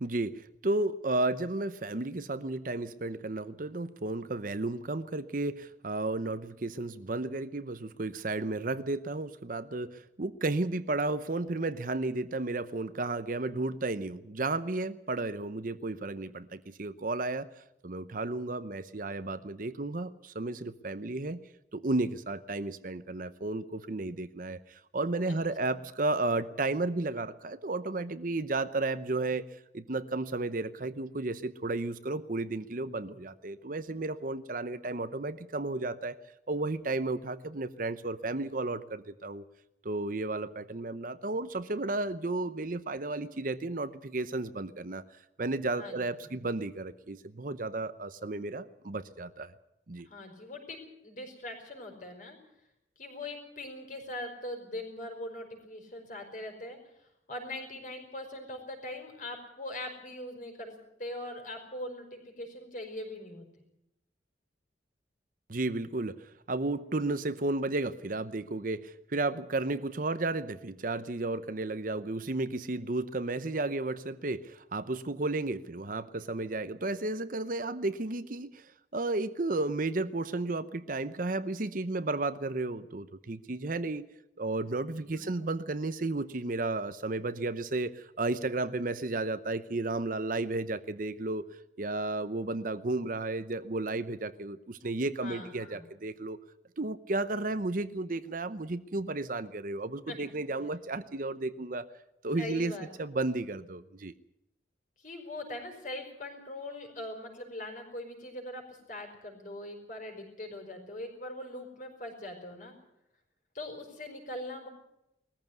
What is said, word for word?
जी, तो अ, जब मैं फैमिली के साथ मुझे टाइम स्पेंड करना होता है तो फ़ोन का वॉल्यूम कम करके अ, नोटिफ़िकेशंस बंद करके बस उसको एक साइड में रख देता हूँ। उसके बाद वो कहीं भी पड़ा हो फ़ोन, फिर मैं ध्यान नहीं देता मेरा फ़ोन कहाँ गया, मैं ढूँढता ही नहीं हूँ। जहाँ भी है पड़ा रहो, मुझे कोई फ़र्क नहीं पड़ता। किसी का कॉल आया तो मैं उठा लूँगा, मैसेज आया बाद में देख लूँगा। उस समय सिर्फ़ फैमिली है तो उन्हीं के साथ टाइम स्पेंड करना है, फ़ोन को फिर नहीं देखना है। और मैंने हर ऐप्स का अ, टाइमर भी लगा रखा है, तो ऑटोमैटिकली ज़्यादातर ऐप जो है इतना कम समय दे रखा है कि उनको जैसे थोड़ा यूज़ करो पूरे दिन के लिए वो बंद हो जाते हैं। तो वैसे मेरा फ़ोन चलाने का टाइम ऑटोमैटिक कम हो जाता है और वही टाइम मैं उठा के अपने फ्रेंड्स और फैमिली को अलॉट कर देता हूँ। तो ये वाला पैटर्न मैं अपनाता हूँ और सबसे बड़ा जो मेरे लिए फ़ायदा वाली चीज़ रहती है नोटिफ़िकेशंस बंद करना। मैंने हाँ ज़्यादातर जी। ऐप्स की बंद ही कर रखी है, इससे बहुत ज़्यादा अ, समय मेरा बच जाता है। जी। हाँ जी, वो डि डिस्ट्रैक्शन होता है ना, कि वो एक पिंग के साथ दिन भर वो नोटिफिकेशंस आते रहते हैं और ninety nine percent of the time आप वो ऐप भी यूज़ नहीं कर सकते और आपको वो नोटिफिकेशन चाहिए भी नहीं होते। जी, बिल्कुल। अब वो टुन से फ़ोन बजेगा, फिर आप देखोगे, फिर आप करने कुछ और जा रहे थे, फिर चार चीज़ और करने लग जाओगे। उसी में किसी दोस्त का मैसेज आ गया व्हाट्सएप पे, आप उसको खोलेंगे, फिर वहाँ आपका समय जाएगा। तो ऐसे-ऐसे करते आप देखेंगे कि अ, एक मेजर पोर्शन जो आपके टाइम का है, आप इसी चीज़ में बर्बाद कर रहे हो, तो तो ठीक चीज़ है नहीं। और नोटिफ़िकेशन बंद करने से ही वो चीज़ मेरा समय बच गया। अब जैसे अ, इंस्टाग्राम पे मैसेज आ जाता है कि रामलाल लाइव है, जाके देख लो। या वो बंदा घूम रहा है ज वो लाइव है जाके उसने ये कमेंट हाँ। किया जाके देख लो। तो वो क्या कर रहा है मुझे क्यों देखना है, आप मुझे क्यों परेशान कर रहे हो? अब उसको देखने जाऊँगा चार चीज़ और देखूँगा, तो सही इसलिए इससे बात अच्छा है। बंद ही कर दो। जी। कि वो होता है ना सेल्फ कंट्रोल, मतलब लाना, कोई भी चीज़ अगर आप स्टार्ट कर दो, एक बार एडिक्टेड हो जाते हो, एक बार वो लूप में फँस जाते हो ना, तो उससे निकलना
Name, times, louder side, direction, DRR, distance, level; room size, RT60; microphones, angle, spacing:
voice 1, 0.0-17.5 17.8-21.4 21.7-29.4 29.7-36.2 36.5-39.4 39.8-45.0 45.4-49.5 49.9-50.1 65.5-84.0 84.4-91.4 91.8-96.4 96.8-101.9 102.2-102.7 103.0-104.1, right 2 dB, 45° right, 12 dB, 0.8 m, -33 dB
voice 2, 50.0-50.8 51.0-52.4 53.0-63.6 85.1-85.6 95.2-95.9 100.1-100.3 102.4-102.9 105.0-112.7 113.5-114.7, left 1 dB, 45° left, 3 dB, 5.2 m, -41 dB
20.0 x 14.5 x 9.4 m, 0.84 s
head